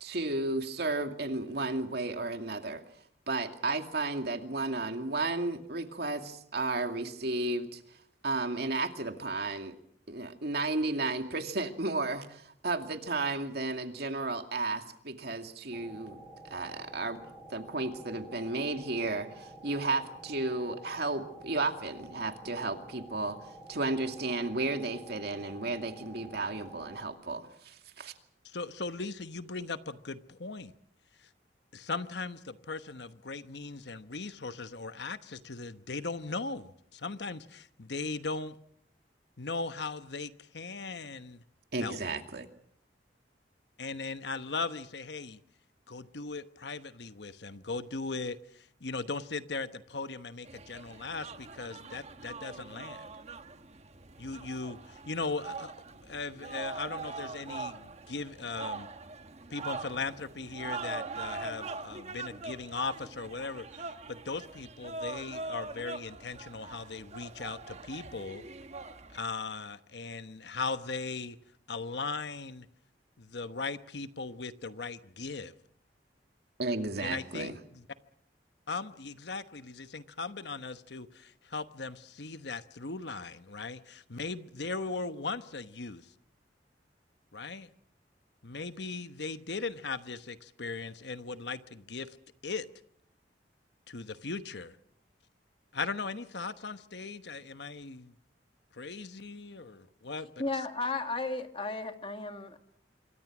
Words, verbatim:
to serve in one way or another. But I find that one-on-one requests are received um, and acted upon ninety-nine percent more of the time than a general ask, because to uh, our, the points that have been made here, you have to help, you often have to help people to understand where they fit in and where they can be valuable and helpful. So, so Lisa, you bring up a good point. Sometimes the person of great means and resources or access to the, they don't know. Sometimes they don't know how they can exactly help. And then I love that you say, hey, go do it privately with them. Go do it, you know, don't sit there at the podium and make a general ask, because that, that doesn't land. You, you, you know, uh, uh, I don't know if there's any give um, people in philanthropy here that uh, have uh, been a giving officer or whatever, but those people, they are very intentional how they reach out to people uh, and how they align the right people with the right give. Exactly. And I think um, exactly, it's incumbent on us to help them see that through line, right? Maybe they were once a youth, right? Maybe they didn't have this experience and would like to gift it to the future. I don't know, any thoughts on stage? I, am I crazy or what? But yeah, I, I, I, I am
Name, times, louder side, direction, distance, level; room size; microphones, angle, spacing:
voice 1, 0.0-2.8 3.3-7.8 8.2-9.7 10.1-16.2 16.5-17.2 17.5-23.4 23.7-28.1 41.7-42.5 76.6-77.6, right 3 dB, 65° right, 2.4 m, -33 dB
sound 1, 15.7-27.0, right 1 dB, 5° left, 4.5 m, -50 dB
voice 2, 28.4-30.7 31.7-38.6 39.4-41.4 41.8-42.0 43.8-45.4 45.9-53.1 54.2-55.7 56.0-58.9 59.5-68.4 69.1-71.4 71.7-72.7 73.2-75.5 77.0-77.9 78.7-86.1 87.3-87.7 88.4-92.2 92.4-92.7 93.9-94.8 95.7-98.1 98.7-100.3, left 4 dB, 70° left, 1.1 m, -38 dB
sound 2, 50.4-69.2, right 3 dB, 40° right, 1.2 m, -42 dB
voice 3, 100.4-102.6, left 3 dB, 30° left, 1.8 m, -34 dB
26.5 x 24.0 x 6.1 m
head